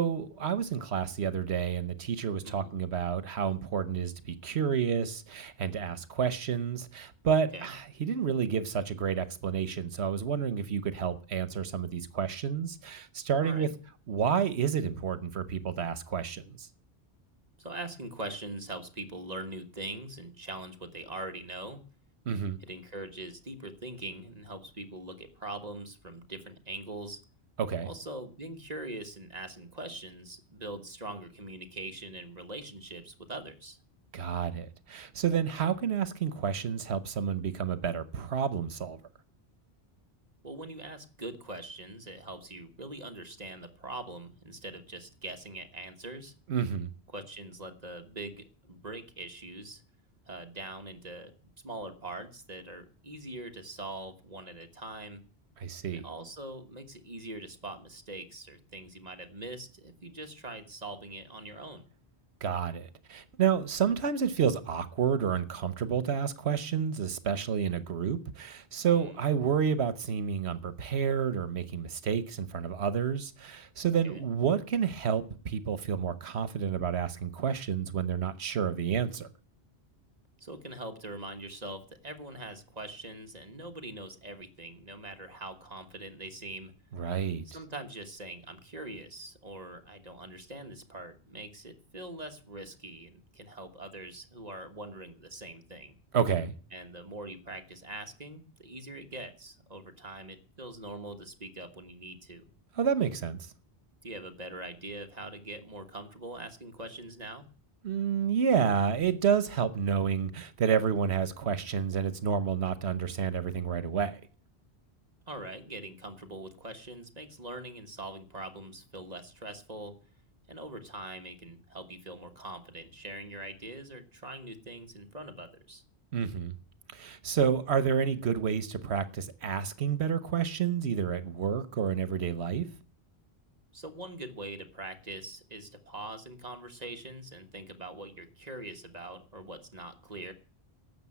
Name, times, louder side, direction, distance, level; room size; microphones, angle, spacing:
voice 1, 0.0-13.7 14.1-16.7 22.3-22.6 27.6-27.9 34.1-39.0 46.5-46.9 55.6-56.0 62.4-79.3 87.0-87.4 96.1-96.5 102.8-103.5 107.8-114.2 126.1-126.5 126.9-132.7, right 7 dB, 85° right, 1.2 m, -30 dB
voice 2, 2.4-2.8 7.5-7.7 13.4-13.7 17.6-21.8 22.6-27.2 27.8-33.8 40.4-46.3 47.1-49.8 50.3-51.3 51.6-55.2 55.9-61.9 68.9-69.2 74.0-74.2 80.4-86.7 87.5-95.9 96.7-102.5 104.0-107.5 115.3-119.9 120.5-125.8 133.7-140.3, right 2 dB, 40° right, 1.5 m, -43 dB
12.0 x 7.7 x 9.6 m
omnidirectional pair, 1.1 m